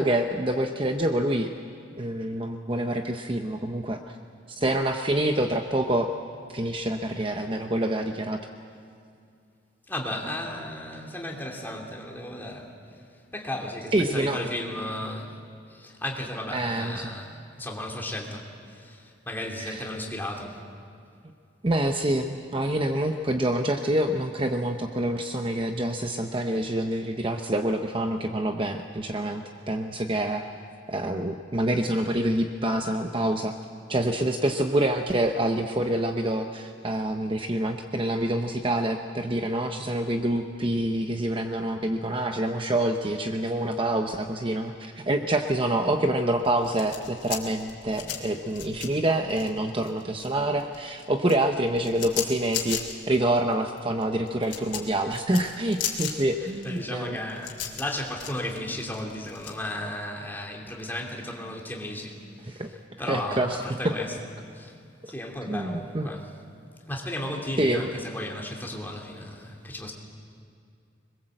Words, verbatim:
che da quel che leggevo lui mh, non vuole fare più film, comunque se non ha finito tra poco finisce la carriera, almeno quello che ha dichiarato. Vabbè, eh, sembra interessante, me lo devo vedere. Peccato sì che Sì, spesso sì, di no. quel film, eh, anche se vabbè, Eh, sì. eh, insomma, la sua scelta. Magari si sente meno ispirato. Beh, sì, alla fine comunque è giovane. Certo, io non credo molto a quelle persone che già a sessanta anni decidono di ritirarsi da quello che fanno, che fanno bene, sinceramente. Penso che ehm, magari sono periodi di pausa, pausa. Cioè succede spesso pure anche all'infuori dell'ambito ehm, dei film, anche nell'ambito musicale, per dire, no? Ci sono quei gruppi che si prendono, che dicono, ah, ci siamo sciolti e ci prendiamo una pausa, così, no? E certi sono o che prendono pause letteralmente eh, infinite e non tornano più a suonare, oppure altri invece che dopo sei mesi ritornano e fanno addirittura il tour mondiale. Sì. Beh, diciamo che là c'è qualcuno che finisce i soldi, secondo me, eh, improvvisamente ritornano tutti amici. Però, a Ecco. parte questo, sì, è un po' bello comunque. Ma speriamo continui, Sì. anche se poi è una scelta sua alla fine, che ci possa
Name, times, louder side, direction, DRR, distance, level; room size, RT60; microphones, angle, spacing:
voice 1, 0.0-1.5 2.0-4.2 4.5-6.1 6.5-8.4 13.9-14.4 16.5-17.1 19.6-19.8 21.6-30.5 30.9-33.5 33.9-52.8 53.1-57.2 62.5-62.7 63.1-63.6 65.5-66.1 67.6-67.9, right 1 dB, 25° right, 5 dB, 0.8 m, -26 dB
voice 2, 9.9-12.7 13.3-15.4 15.7-20.6 56.4-64.7 65.1-66.4 66.9-69.9, left 1 dB, 10° left, -1 dB, 2.7 m, -35 dB
sound 1, 46.4-50.3 50.6-59.5, left 9 dB, 75° left, 3.1 m, -35 dB
25.5 x 21.5 x 7.8 m, 2.4 s
head